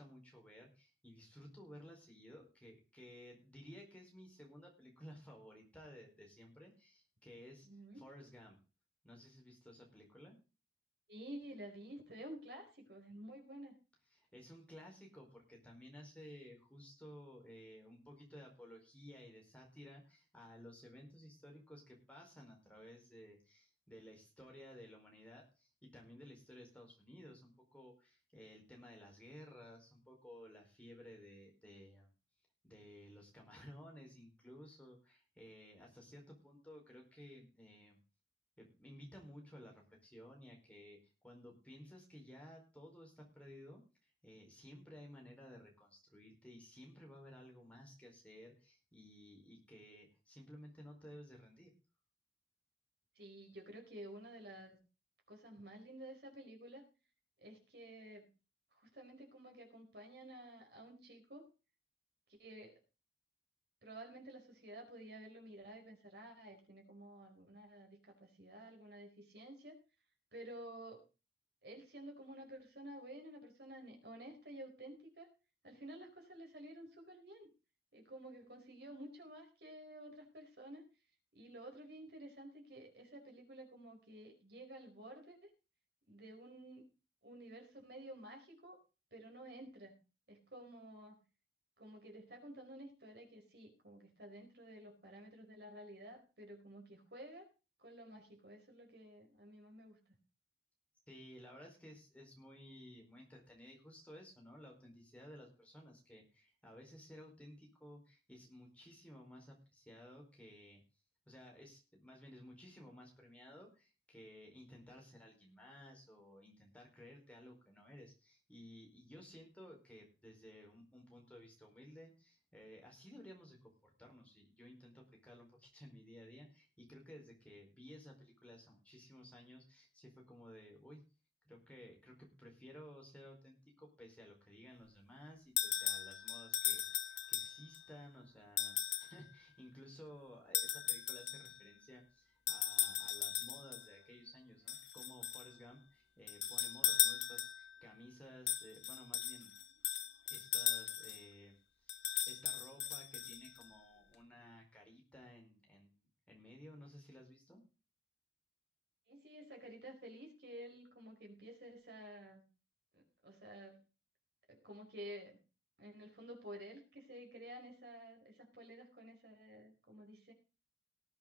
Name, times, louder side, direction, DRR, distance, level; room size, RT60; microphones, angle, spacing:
voice 1, 0.0-7.7 7.9-8.6 9.0-10.4 14.1-32.1 32.6-38.0 38.6-41.0 41.2-51.7 101.1-110.8 111.3-131.0 131.4-149.5 150.3-151.5 151.8-152.0 152.3-157.6, equal, 10° left, 0 dB, 4.7 m, -56 dB
voice 2, 7.6-8.0 11.1-13.7 53.1-54.8 55.3-56.8 57.4-58.3 58.7-61.5 62.3-62.8 63.8-69.8 70.3-71.0 71.6-75.3 75.6-77.5 77.9-80.8 81.3-85.5 86.1-86.8 87.2-88.8 89.1-89.9 90.3-91.2 91.8-97.5 97.8-100.0 159.1-162.4 163.0-163.8 164.5-165.4 165.8-170.3, right 1 dB, 65° right, 3 dB, 4.9 m, -52 dB
sound 1, 135.6-137.8 138.6-139.2 140.5-141.6 142.5-143.9 144.7-145.5 146.3-147.7 148.5-151.2 151.9-153.7, left 10 dB, 80° left, 1.2 m, -37 dB
19.0 x 8.8 x 4.0 m, 0.31 s
head